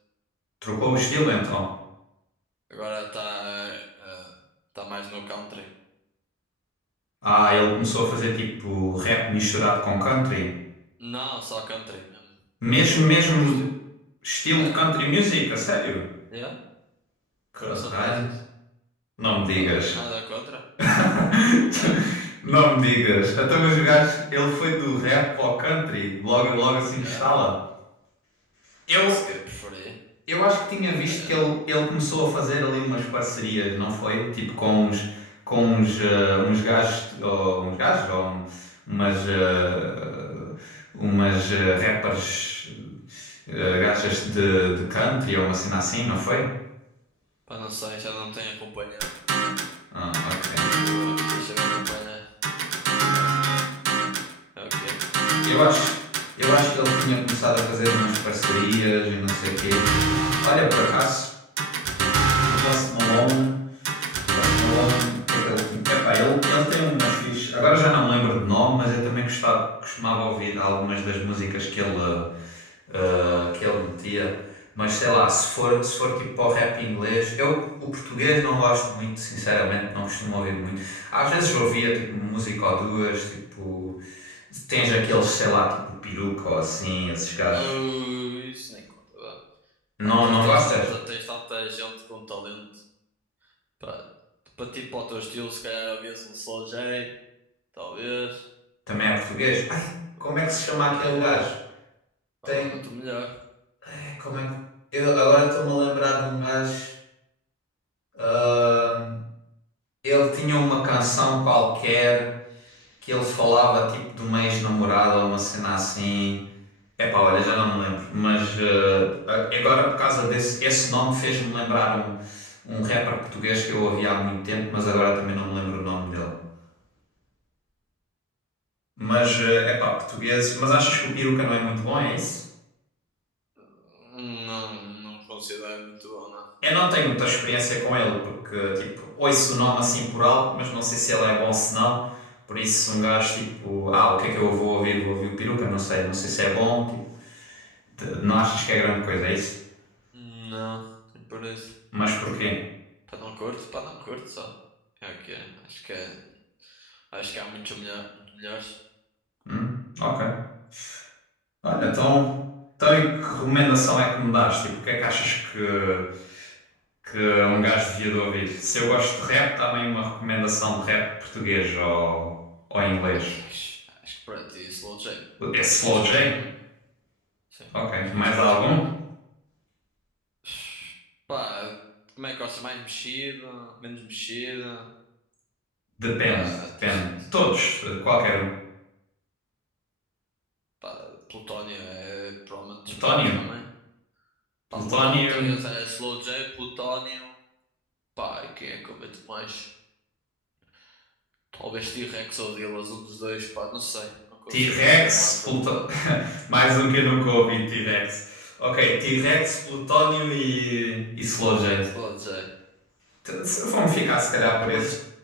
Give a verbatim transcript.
Trocou o estilo então? Agora está tá mais no country. Ah, ele começou a fazer tipo rap misturado com country. Não, só country mesmo. Mesmo, mesmo estilo country music, a sério? Yeah. Caralho. Não me digas. Nada contra. Não me digas. Até mas o gajo, ele foi do rap ao country, logo, logo assim que estava. Eu, eu acho que tinha visto que ele, ele começou a fazer ali umas parcerias, não foi? Tipo com uns, com uns, uh, uns gajos, ou uns gajos, ou umas, uh, umas uh, rappers, uh, gajas de, de country ou uma cena assim, não foi? Pá, não sei, já não tenho acompanhado. Ah, ok. Deixa eu acompanhar. Ok. Eu acho, eu acho que ele tinha começado a fazer umas parcerias e não sei o quê. Olha, por acaso, o Post Malone, Post Malone, que é que ele tinha? Epá, ele, ele tem umas fichas, agora já não me lembro de nome, mas eu também gostava, costumava ouvir algumas das músicas que ele, uh, que ele metia. Mas sei lá, se for, se for tipo para o rap inglês, eu o português não gosto muito, sinceramente, não costumo ouvir muito. Às vezes ouvia tipo uma música ou duas, tipo, tens aqueles, sei lá, tipo peruca ou assim, esses gajos. Uh, isso nem conta. Não, não gostas? Tens tanta gente com talento. Para, para tipo para o teu estilo, se calhar ouvias um Slow J, talvez. Também é português? Ai, como é que se chama aquele gajo? Tem... muito melhor. Como é que... Eu agora estou-me a lembrar de um gajo. Uh, ele tinha uma canção qualquer que ele falava tipo de uma ex-namorada ou uma cena assim. Epá, olha, já não me lembro. Mas uh, agora por causa desse esse nome fez-me lembrar um, um rapper português que eu ouvi há muito tempo, mas agora também não me lembro o nome dele. Mas, é uh, pá, português. Mas achas que o peruca não é muito bom, é isso? Não, não considero muito bom, não. Eu não tenho muita experiência com ele, porque, tipo, ouço o nome assim por alto, mas não sei se ele é bom ou se não. Por isso, um gajo, tipo, ah, o que é que eu vou ouvir? Vou ouvir o peruca, não sei, não sei se é bom, tipo, não achas que é grande coisa, é isso? Não, por isso. Mas porquê? Para não curto, para não curto só. É o que é, acho que é, acho que há muitos melhor, melhores. Hum, ok. Olha, então... Então, e que recomendação é que me dás? Tipo, o que é que achas que, que um gajo devia de ouvir? Se eu gosto de rap, dá-me uma recomendação de rap português ou, ou inglês? Acho, acho que para ti é Slow J. É Slow J? Sim. Ok. Mais algum? Pá, como é que gostas? Mais mexido? Menos mexido? Depende, ah, depende. Todos, qualquer um. Pá, Plutónio é... Plutónio? Plutónio. Plutónio é Slow J, Plutónio. Pá, e quem é que eu meto mais? Talvez T-Rex ou Dillas, um dos dois, pá, não sei. T-Rex, Plutónio. Mais um que eu nunca ouvi, T-Rex. Ok, T-Rex, Plutónio e, e Slow J. Slow J. Vamos ficar se calhar por esse.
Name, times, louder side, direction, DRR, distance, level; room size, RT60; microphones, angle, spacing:
voice 1, 0.6-1.7 7.2-10.5 12.6-13.6 14.2-16.0 17.5-18.2 19.2-20.0 20.8-27.5 28.9-29.3 30.3-46.5 49.9-50.6 55.5-56.0 56.4-61.3 62.5-63.6 63.9-87.7 90.0-90.9 98.9-99.9 100.2-101.5 102.5-102.7 103.8-104.5 104.9-106.9 108.1-109.2 110.0-112.3 113.0-116.4 117.0-126.3 129.0-132.4 136.6-147.0 147.3-147.7 148.0-149.5 151.9-152.6 159.5-160.3 160.7-161.0 161.6-162.3 162.8-166.5 167.0-172.3 172.7-173.4 175.4-176.3 177.7-178.8 186.0-186.5 186.8-188.5 193.0-193.3 194.7-195.5 204.5-211.9 213.2-214.9, left 1 dB, 75° left, -3 dB, 1.0 m, -23 dB
voice 2, 2.7-4.4 4.7-5.7 11.0-12.4 12.6-13.1 13.4-13.7 14.6-14.8 16.3-16.6 17.6-18.4 19.6-20.6 21.4-22.1 27.0-27.2 29.0-30.0 31.1-31.4 47.5-49.1 50.6-52.3 53.1-53.4 54.0-54.3 54.5-55.0 87.5-89.4 90.0-92.8 93.8-94.0 94.6-97.1 97.8-98.5 99.8-99.9 100.5-100.6 100.9-101.2 102.4-103.4 133.6-136.4 150.1-151.7 153.1-154.5 155.0-156.3 156.6-158.8 173.2-173.8 174.0-175.3 175.6-176.5 177.5-177.7 178.1-178.8 180.4-180.9 181.3-181.8 182.2-184.9 186.3-187.3 190.8-193.7 194.7-197.3 198.2-199.7 200.7-201.0 201.5-204.1 204.4-205.8 211.8-212.5 214.4-214.9, right 1 dB, 10° right, 0 dB, 0.5 m, -35 dB
sound 1, 49.0-49.7 50.1-52.0 52.4-54.3 54.7-58.9 59.3-61.2 61.6-63.5 63.8-67.2, right 4 dB, 65° right, 0.4 m, -24 dB
2.5 x 2.4 x 3.6 m, 0.81 s
head